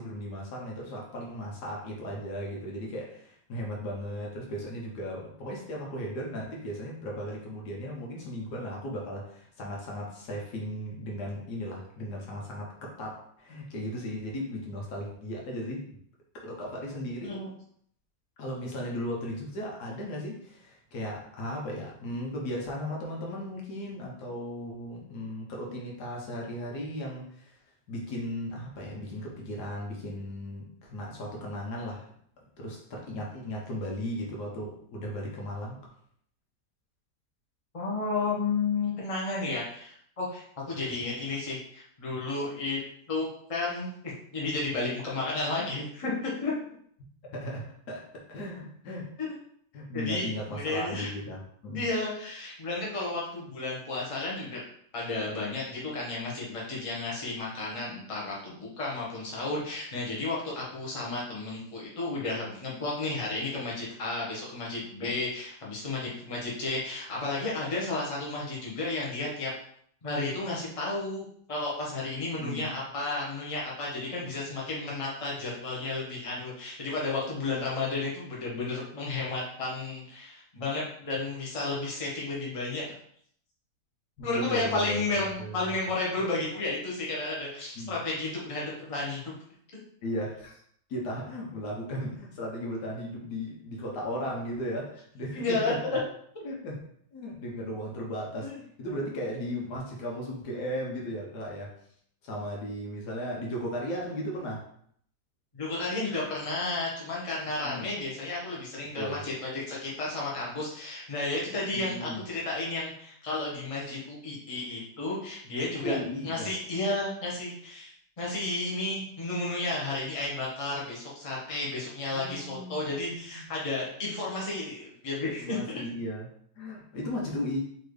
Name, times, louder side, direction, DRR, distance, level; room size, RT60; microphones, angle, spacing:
voice 1, 0.0-15.8 16.4-17.4 18.4-27.6 27.9-32.1 32.6-35.8 47.3-48.0 48.3-49.1 49.7-51.9 72.4-72.7 84.2-85.0 85.4-85.7 87.8-88.0 90.0-90.6 90.9-95.8 96.4-96.8 97.1-98.5 98.8-101.7 102.2-104.6 107.6-107.9 108.9-109.3 111.7-112.2 115.8-116.5 122.1-123.4 125.4-127.6, equal, 75° left, -2 dB, 1.6 m, -36 dB
voice 2, 37.7-42.8 43.1-46.5 49.9-51.1 51.7-54.6 54.9-69.5 70.0-82.8 84.2-89.3 95.3-95.7 98.4-98.6 105.5-125.8, left 3 dB, 25° left, -4 dB, 0.9 m, -32 dB
4.3 x 3.1 x 3.2 m, 0.64 s
omnidirectional pair, 1.8 m